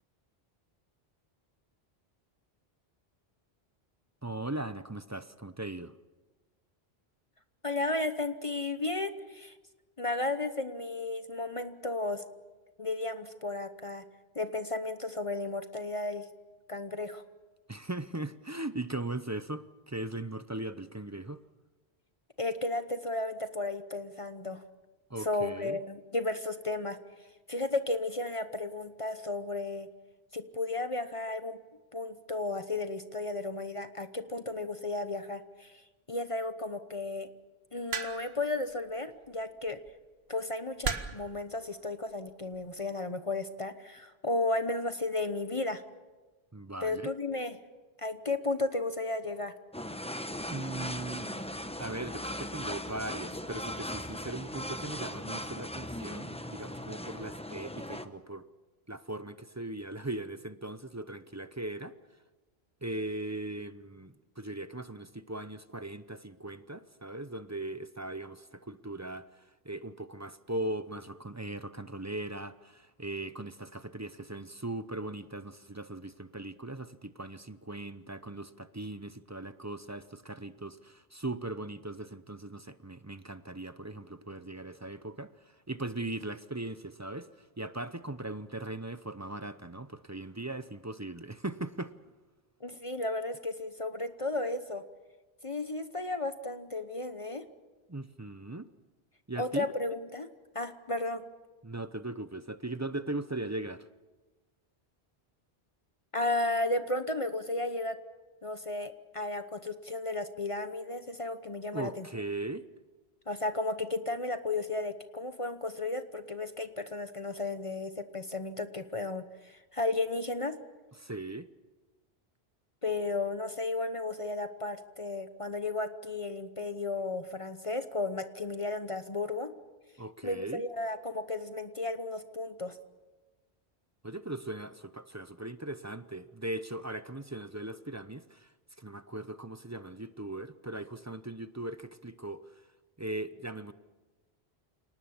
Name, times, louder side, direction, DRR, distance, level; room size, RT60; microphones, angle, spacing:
voice 1, 4.2-5.9 17.7-21.4 25.1-25.8 46.5-47.1 50.5-51.3 51.8-58.5 58.9-61.9 62.8-85.3 85.7-91.9 97.9-98.7 99.3-99.7 101.6-103.9 111.7-112.7 121.0-121.5 130.0-130.6 134.0-138.5 138.8-142.4 143.0-143.7, right 2 dB, 20° right, 13 dB, 0.6 m, -39 dB
voice 2, 7.6-9.5 10.0-12.2 12.8-14.0 14.3-16.3 16.7-17.2 22.4-24.6 25.2-27.0 27.5-29.9 30.3-31.6 31.9-35.8 36.1-37.3 37.7-39.8 40.3-45.8 46.8-47.6 48.0-49.5 92.6-94.8 95.4-97.4 99.4-100.3 100.5-101.2 106.1-108.0 108.4-112.0 113.3-120.6 122.8-129.5 130.2-132.8, left 2 dB, 30° left, 10 dB, 1.0 m, -34 dB
sound 1, 37.9-38.4 39.7-39.9 40.8-41.3 42.3-42.6, right 5 dB, 70° right, 1.6 m, -35 dB
sound 2, 49.7-58.0, left 1 dB, 5° left, 0.9 m, -39 dB
28.5 x 19.0 x 7.2 m, 1.2 s
omnidirectional pair, 1.1 m